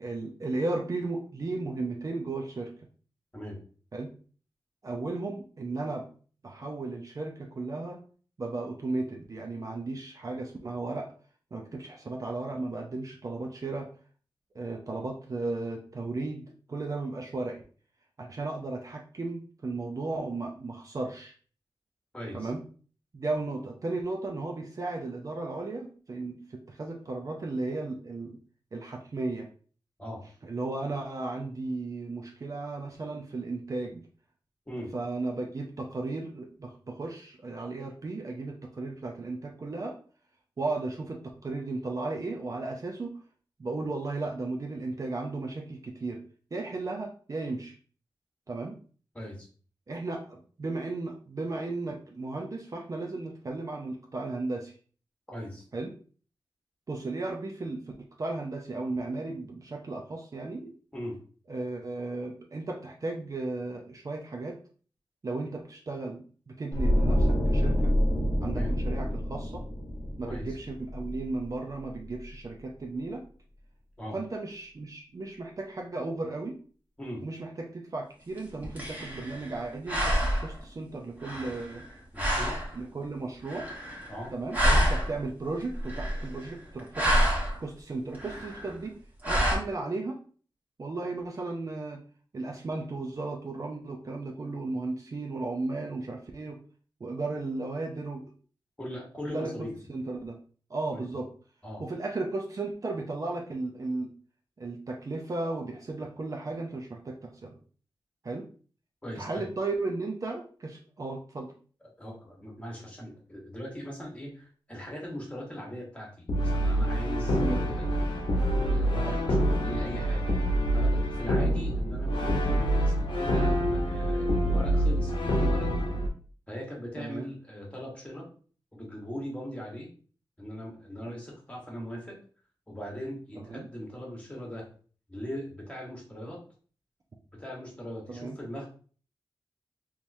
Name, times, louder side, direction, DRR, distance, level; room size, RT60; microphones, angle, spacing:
voice 1, 0.0-2.7 3.9-4.1 4.8-6.0 6.4-8.0 8.4-11.1 11.5-13.9 14.5-17.6 18.2-21.3 22.3-22.6 23.1-28.4 28.7-29.5 30.4-34.0 34.9-40.0 40.6-43.1 43.6-46.2 46.5-47.7 48.5-48.8 49.9-54.7 55.7-55.9 56.9-57.8 58.2-60.7 61.5-64.6 65.2-67.9 68.4-69.6 70.2-73.2 74.1-76.5 77.2-81.8 82.7-83.7 84.3-87.2 87.6-88.9 89.3-90.2 90.8-92.0 92.3-96.6 97.0-98.3 99.3-100.4 100.7-101.3 101.8-104.1 104.6-107.6 108.2-108.5 109.2-111.5 117.3-117.6 121.4-121.6 127.0-127.3 133.4-133.7 138.1-138.4, right 3 dB, 40° right, 1 dB, 0.5 m, -35 dB
voice 2, 22.1-22.5 30.0-30.2 34.7-34.9 49.1-49.5 55.3-55.6 60.9-61.2 68.4-68.8 70.2-70.5 74.0-74.2 77.0-77.2 82.1-82.6 84.1-84.3 98.8-99.7 100.9-101.1 101.6-101.8 109.0-109.4 111.8-118.2 118.7-125.7 126.5-128.3 128.7-129.9 130.4-132.2 132.7-134.7 135.1-136.4 137.4-138.7, equal, 15° left, -2 dB, 1.4 m, -39 dB
sound 1, 66.7-71.8 72.1-72.3, equal, 45° left, 1.0 m, -27 dB
sound 2, 78.4-79.6 79.9-80.6 81.2-81.9 82.2-82.7 83.5-84.3 84.5-85.3 85.7-86.5 86.8-87.6 88.1-88.7 89.2-89.6, equal, 20° right, 1.3 m, -27 dB
Brass instrument, 116.3-126.1, equal, 75° left, 0.8 m, -26 dB
3.6 x 3.0 x 2.6 m, 0.42 s
wide cardioid pair, 110°, 9 cm